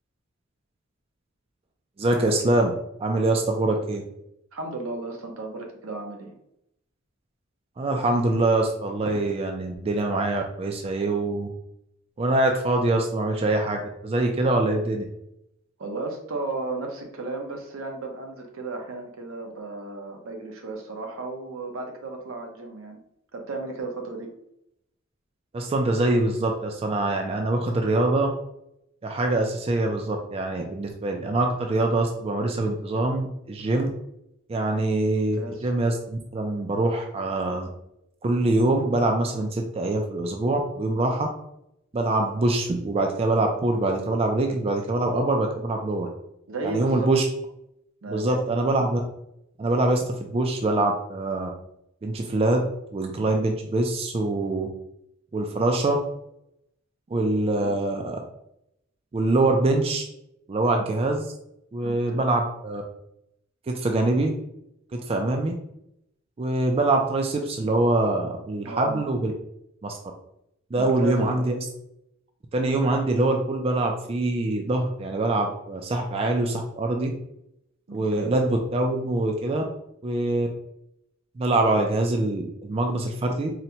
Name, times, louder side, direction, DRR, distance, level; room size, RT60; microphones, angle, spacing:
voice 1, 2.0-2.7 3.0-4.0 7.8-11.5 12.2-15.0 25.5-28.3 29.0-33.9 34.5-37.7 38.2-41.3 41.9-46.1 46.6-47.2 48.1-49.0 49.6-51.5 52.0-52.6 52.9-54.7 55.3-56.0 57.1-58.2 59.1-60.0 60.5-61.3 61.7-62.8 63.7-64.3 64.9-65.5 66.4-69.3 69.8-70.0 70.7-71.7 72.5-77.1 77.9-79.6 80.0-80.5 81.4-83.5, right 2 dB, 30° right, 2 dB, 0.3 m, -24 dB
voice 2, 4.5-6.3 15.8-23.0 23.3-24.3 35.4-35.7 46.5-47.1 48.0-48.4 57.6-57.7 61.8-62.2 68.6-69.0 70.8-71.5 77.9-78.3, right 3 dB, 80° right, 2 dB, 0.7 m, -34 dB
4.0 x 2.1 x 2.7 m, 0.80 s
head